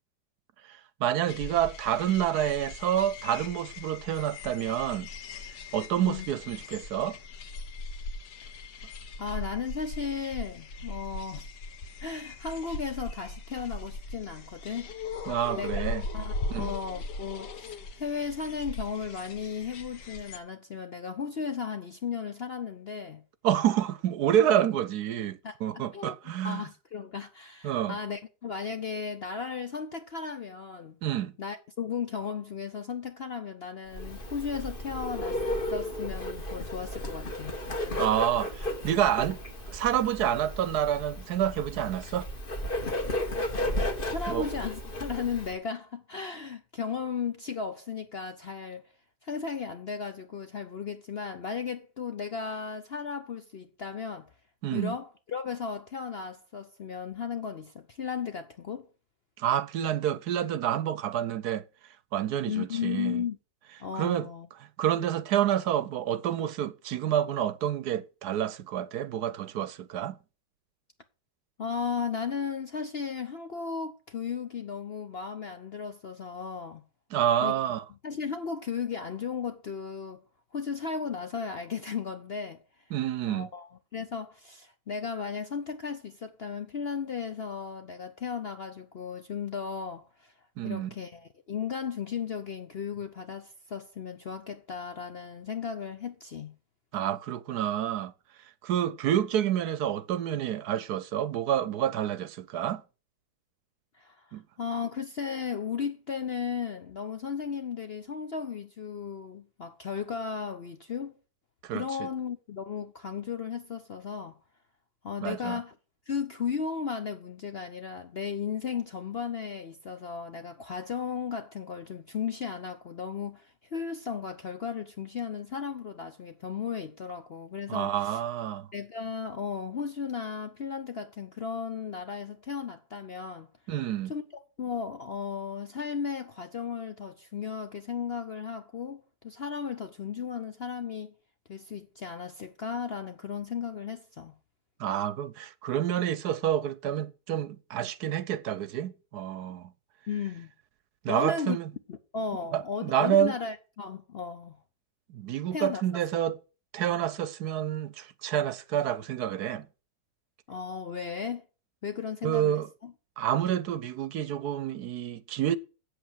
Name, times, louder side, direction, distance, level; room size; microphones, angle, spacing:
voice 1, 0.7-5.1 5.7-7.2 15.3-16.0 16.5-16.7 23.4-26.6 27.6-28.0 31.0-31.3 37.9-39.4 39.7-42.3 44.3-44.5 54.6-54.9 59.4-61.6 62.1-63.2 63.9-64.3 64.8-70.2 77.1-77.8 82.9-83.5 90.6-90.9 96.9-98.1 98.6-102.8 104.3-104.4 111.6-111.8 115.2-115.6 127.7-128.7 133.7-134.1 144.8-149.7 151.0-151.7 152.5-153.3 155.1-156.4 156.7-159.7 162.2-162.7 163.2-165.6, right 10 dB, 70° right, 1.1 m, -28 dB
sound 1, 1.3-20.4, left 3 dB, 75° left, 1.6 m, -39 dB
voice 2, 9.2-11.5 12.0-14.9 15.6-23.2 25.4-26.1 26.4-31.0 31.4-35.4 35.7-37.6 44.0-48.9 49.2-54.3 54.7-58.9 62.5-63.4 63.8-64.5 71.6-76.9 77.4-77.6 78.0-80.2 80.5-82.6 83.3-90.3 90.6-96.5 103.9-111.2 111.7-114.4 115.0-115.7 116.1-128.2 128.7-133.5 134.0-141.1 141.5-144.4 150.1-150.5 151.1-151.6 151.9-154.6 155.5-155.8 160.5-161.5 161.8-162.9, left 6 dB, 55° left, 0.7 m, -35 dB
Bird, 33.9-45.5, left 1 dB, 30° left, 1.6 m, -34 dB
8.4 x 7.9 x 6.2 m
omnidirectional pair, 1.9 m